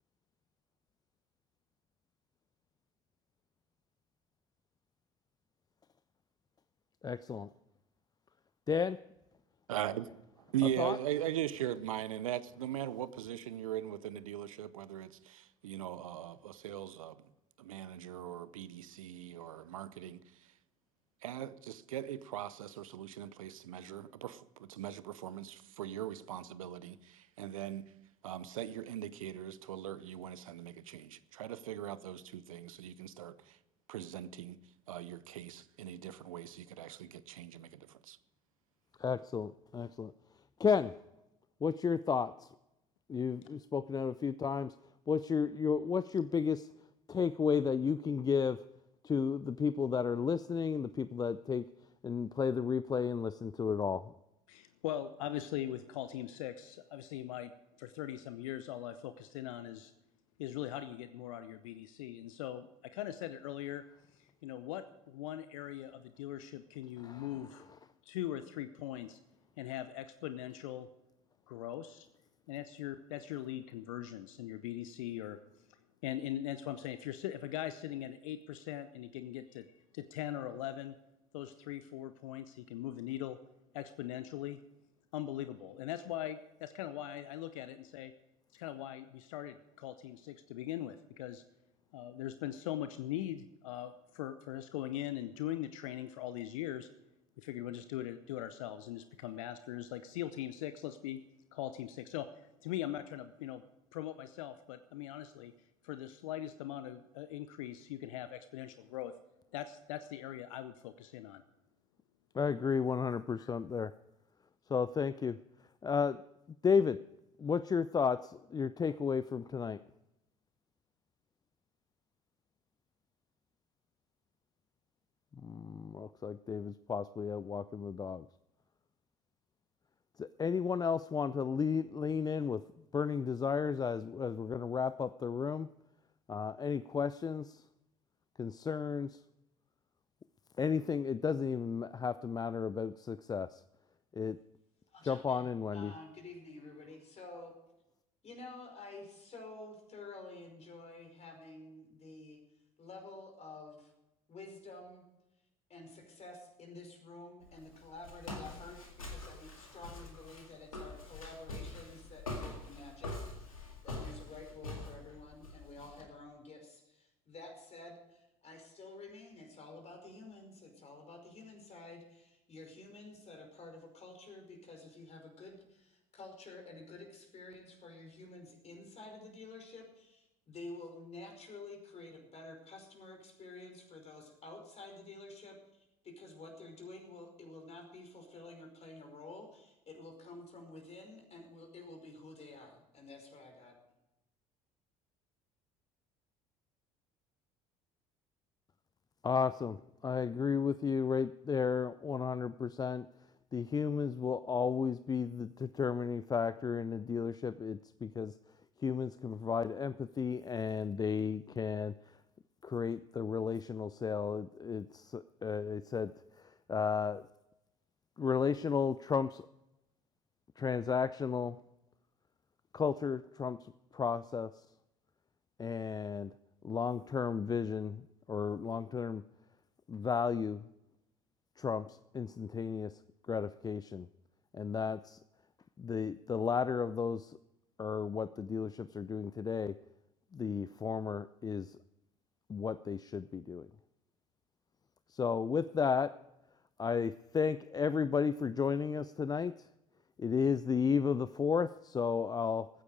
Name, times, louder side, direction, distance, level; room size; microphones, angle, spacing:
voice 1, 7.0-7.5 8.7-9.0 10.8-11.0 39.0-40.1 40.6-40.9 41.6-42.5 43.1-44.7 45.1-46.7 47.1-48.6 49.0-51.7 52.0-54.1 67.0-67.3 112.3-113.9 114.7-115.4 115.8-116.2 116.6-117.0 117.4-119.8 125.4-128.3 130.2-132.6 132.9-135.7 136.3-137.6 138.4-139.2 140.6-143.6 144.1-144.4 145.0-145.9 199.2-203.1 203.5-208.4 208.8-211.9 212.6-217.2 218.2-219.5 220.6-221.6 222.7-223.6 223.9-224.7 225.6-226.3 226.6-228.0 228.3-229.2 229.9-230.7 231.6-233.0 233.3-234.1 234.5-235.2 235.8-237.4 237.8-239.8 240.3-241.8 242.5-243.7 245.1-246.1 246.8-249.7 250.2-252.7, left 6 dB, 20° left, 0.4 m, -33 dB
voice 2, 9.7-10.1 10.5-17.2 17.6-20.2 21.2-27.9 28.2-33.6 33.9-34.6 34.9-38.2, right 12 dB, 80° right, 0.6 m, -40 dB
voice 3, 54.5-57.5 57.8-59.9 60.4-63.9 64.1-67.7 68.0-69.2 69.6-70.9 71.5-72.1 72.5-75.4 76.0-79.7 79.9-81.0 81.3-83.4 83.7-84.6 85.1-88.1 88.5-91.4 91.9-96.9 97.4-101.2 101.5-103.6 103.9-105.5 105.8-109.2 109.5-111.4 113.4-113.5, left 13 dB, 75° left, 0.7 m, -41 dB
voice 4, 144.9-147.5 148.2-152.4 152.8-153.9 154.3-155.0 155.7-185.6 186.0-193.8, left 2 dB, 40° left, 5.2 m, -50 dB
Walk footsteps, 157.4-166.0, left 2 dB, 90° left, 2.1 m, -45 dB
20.5 x 9.7 x 4.9 m
hypercardioid pair, 60°, 17 cm